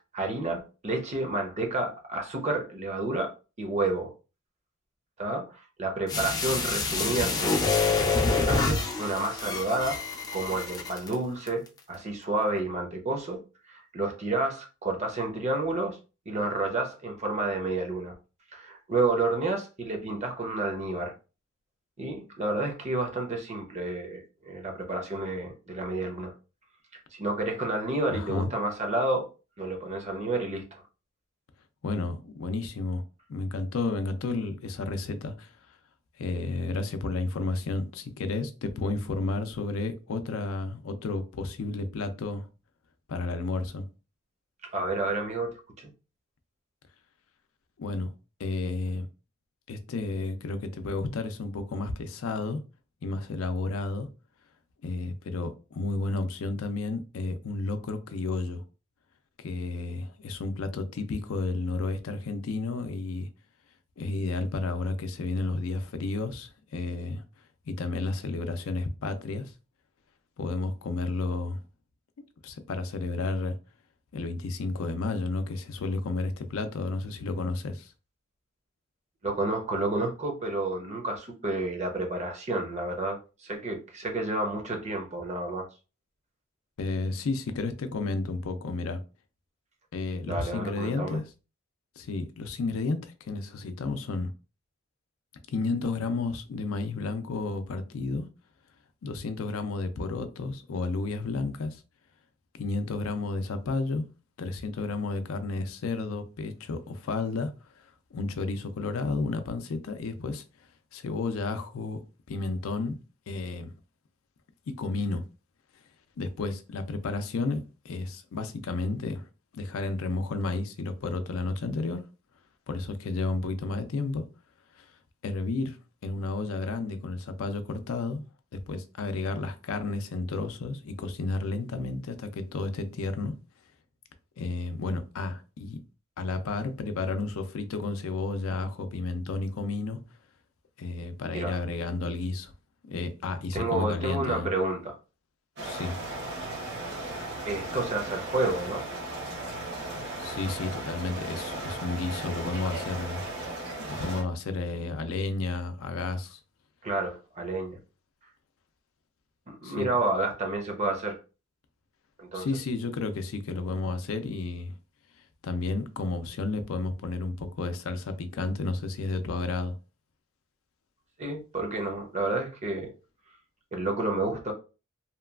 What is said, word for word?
harina, leche, manteca, azúcar, levadura y huevo. ¿Tá? La preparación resumida es una masa elevada, como el del pan dulce, así suave y mantecoso. Lo estirás, cortás en triángulos y lo enrollás en forma de media luna. Luego lo horneás y le pintás con un almíbar. Y la verdad es que es bastante simple eh, la preparación de, de la media luna. Si no querés con almíbar y te gusta más salado, no le pones almíbar y listo. Bueno, buenísimo. Me encantó, me encantó el, esa receta. Eh, gracias por la información. Si querés, te puedo informar sobre otra, otro posible plato para el almuerzo. A ver, a ver, amigo, te escucho. Bueno, eh, este creo que te puede gustar. Es un poco más pesado y más elaborado, eh, pero muy buena opción también. Eh, un locro criollo, que es un plato típico del noroeste argentino y es ideal para ahora que se vienen los días fríos eh, y también las celebraciones patrias. Podemos comerlo para celebrar el veinticinco de mayo, ¿no? Que se suele comer este plato, no sé si lo conoces. Lo conozco, lo conozco, pero nunca supe la preparación, la verdad. Sé que, sé que lleva mucho tiempo, nada más. Eh, sí, si querés te comento un poco, mira. Eh, los Dale, dale, comentame. ingredientes, sí, los ingredientes que necesitamos son quinientos gramos de maíz blanco partido, doscientos gramos de porotos o alubias blancas, quinientos gramos de zapallo, trescientos gramos de carne de cerdo, pecho o falda, un chorizo colorado, una panceta y después cebolla, ajo, pimentón eh, y comino. Después la preparación es básicamente dejar en remojo el maíz y los porotos la noche anterior, por eso es que lleva un poquito más de tiempo. Hervir en una olla grande con el zapallo cortado, después agregar las carnes en trozos y cocinar lentamente hasta que todo esté tierno. Eh, bueno, ah, y a la par preparar un sofrito con cebolla, ajo, pimentón y comino eh, para ir Mira, agregando al guiso. Eh, ah, y se come tengo, tengo caliente. una pregunta. Sí, Esto se hace al fuego, ¿no? sí, sí, totalmente. Es, es un guiso, lo podemos hacer, lo podemos hacer eh, a leña, a gas. Claro, a leña. Mira, Sí, a gas también se puede hacer. sí, Entonces, sí, yo creo que sí que lo podemos hacer y también como opción le podemos poner un poco de salsa picante, no sé si es de tu agrado. sí, ¿por qué no? La verdad es que el locro me gusta.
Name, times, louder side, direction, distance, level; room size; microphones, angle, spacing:
voice 1, 0.1-3.3 3.6-4.1 5.2-7.7 8.0-10.0 10.3-11.6 11.9-13.4 13.7-16.0 16.3-18.1 18.5-21.1 22.0-26.3 27.1-29.3 29.6-30.8 44.7-45.9 79.2-85.7 90.3-91.2 141.3-141.5 143.5-145.0 147.5-148.8 156.8-157.8 159.5-161.2 162.2-162.5 171.2-172.9 173.7-174.5, right 2 dB, 35° right, 0.6 m, -30 dB
sound 1, 6.1-11.1 11.5-11.6, left 4 dB, 20° left, 0.3 m, -27 dB
voice 2, 28.1-28.5 31.8-33.0 33.3-35.5 36.2-42.5 43.1-43.9 47.8-48.1 48.4-49.1 49.7-52.6 53.0-54.1 54.8-58.6 59.4-63.3 64.0-67.2 67.7-69.5 70.4-71.6 72.4-73.6 74.1-77.9 86.8-89.0 89.9-91.2 92.0-94.3 95.5-98.3 99.0-101.8 102.5-104.0 104.4-107.5 108.1-110.4 110.9-112.0 112.3-113.0 113.3-113.7 114.8-115.2 116.2-119.2 119.5-122.0 122.7-124.2 124.8-124.9 125.2-125.8 126.0-128.2 128.5-133.3 134.4-135.8 136.2-140.0 140.8-142.5 142.8-144.5 145.6-146.0 150.2-153.2 153.8-156.4 159.6-159.9 162.3-164.8 165.4-169.8, left 3 dB, 90° left, 0.4 m, -32 dB
sound 2, 145.6-154.2, right 2 dB, 55° right, 0.9 m, -36 dB
2.8 x 2.3 x 2.3 m
head